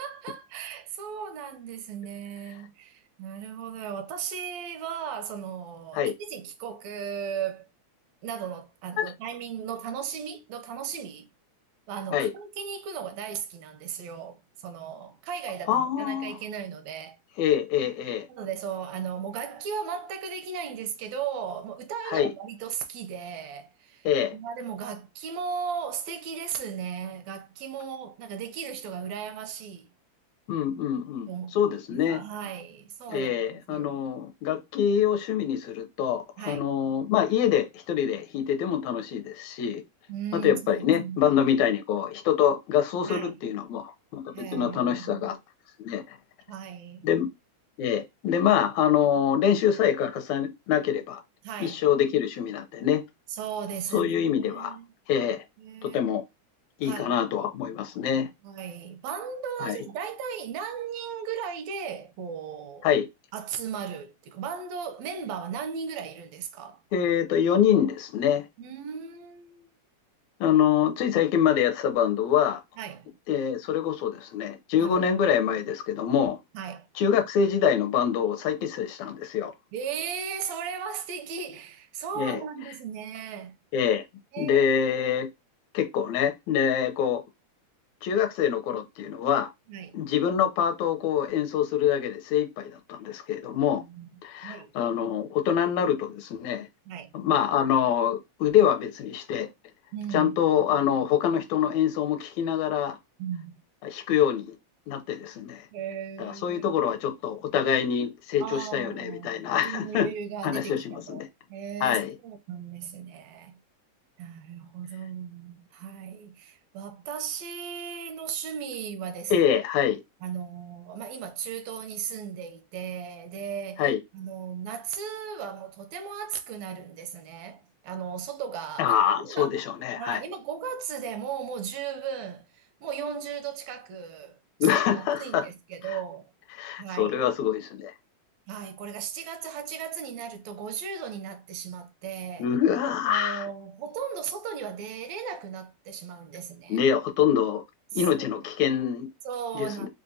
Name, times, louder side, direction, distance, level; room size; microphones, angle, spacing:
voice 1, 0.0-7.7 8.2-11.3 11.9-17.2 18.3-24.1 24.3-29.9 31.3-31.6 31.9-33.9 36.4-36.7 40.1-41.4 43.1-43.4 44.3-45.4 46.5-47.1 51.4-51.8 53.3-54.8 55.6-56.1 56.8-57.2 58.4-62.9 63.3-66.8 68.6-69.7 72.8-73.1 74.8-75.0 76.5-76.9 79.7-83.6 84.3-85.0 89.7-90.0 93.8-94.7 96.9-97.1 99.9-100.4 103.2-103.6 105.7-106.8 108.4-113.6 114.2-119.5 120.2-123.8 124.1-129.5 129.9-136.3 136.8-137.2 138.5-142.5 143.1-146.8 149.2-149.9, right 7 dB, 80° right, 1.6 m, -36 dB
voice 2, 15.7-16.4 17.4-18.3 22.1-22.3 24.0-24.4 30.5-31.3 31.6-32.2 33.1-39.8 40.3-45.4 45.8-46.2 47.0-47.3 47.8-51.2 51.6-53.0 53.9-54.8 55.1-55.4 55.8-56.2 56.8-58.3 59.6-59.8 62.8-63.1 66.9-68.5 70.4-72.6 73.3-76.4 77.0-79.5 82.2-82.4 83.7-84.0 84.4-85.3 85.7-87.2 88.0-89.5 89.9-93.8 94.2-96.7 97.1-99.5 100.1-103.0 103.8-104.6 104.9-105.7 106.2-110.1 110.4-111.3 111.8-112.1 119.3-120.0 123.8-124.0 128.8-130.2 134.6-135.5 135.9-136.0 136.6-137.9 142.4-143.5 146.7-147.6 147.9-149.1 149.6-149.9, left 9 dB, 75° left, 1.9 m, -25 dB
4.9 x 2.5 x 2.6 m
omnidirectional pair, 3.6 m